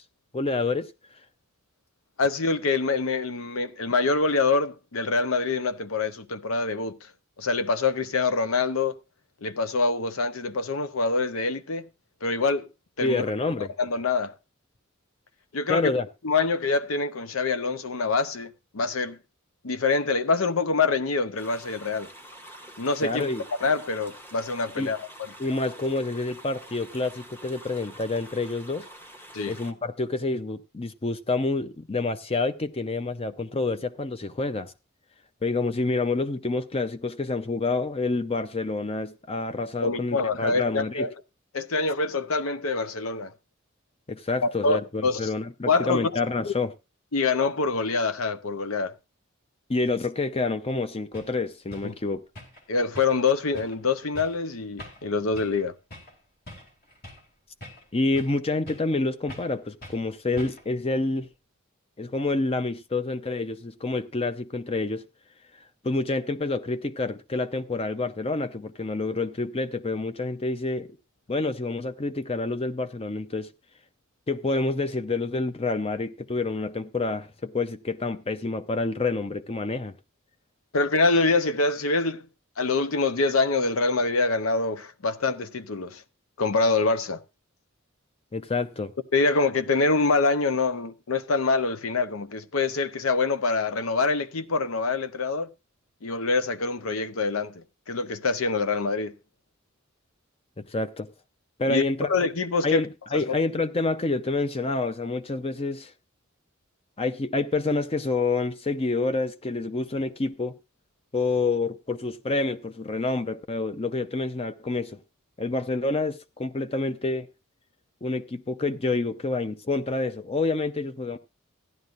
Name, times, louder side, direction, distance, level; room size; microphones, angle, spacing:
voice 1, 0.3-0.9 13.0-13.7 15.7-16.1 23.0-23.4 24.8-24.9 25.4-28.9 29.5-34.7 35.4-41.1 44.1-46.7 49.7-52.2 57.9-61.3 62.0-65.1 65.8-70.9 71.3-73.5 74.3-80.0 88.3-88.9 100.6-101.1 101.6-102.1 102.6-105.9 107.0-110.6 111.1-115.0 115.4-117.3 118.0-121.2, left 3 dB, 30° left, 0.7 m, -28 dB
voice 2, 2.2-7.0 7.4-8.9 9.4-11.8 12.2-12.7 13.0-13.2 13.6-14.3 15.5-15.9 16.2-19.2 19.6-22.1 22.8-23.2 23.6-25.0 29.3-29.5 39.8-41.1 41.5-43.3 44.4-45.3 45.7-46.1 46.4-46.5 47.1-48.9 51.8-51.9 52.7-55.7 80.7-82.2 82.6-86.0 86.4-87.2 89.1-95.5 96.0-99.1 101.7-102.8 103.1-103.2, left 3 dB, 75° left, 0.8 m, -25 dB
sound 1, 21.4-29.7, equal, 10° left, 1.0 m, -47 dB
sound 2, 50.7-50.8 51.1-51.3 51.7-51.9 52.3-52.6 52.9-53.3 53.5-53.8 54.1-54.4 54.8-55.1 55.3-55.6 55.9-56.1 56.5-57.3 57.6-58.4 58.7-59.0 59.3-59.5 59.8-60.0 60.4-60.7, left 1 dB, 45° left, 2.7 m, -43 dB
14.5 x 10.5 x 2.5 m
head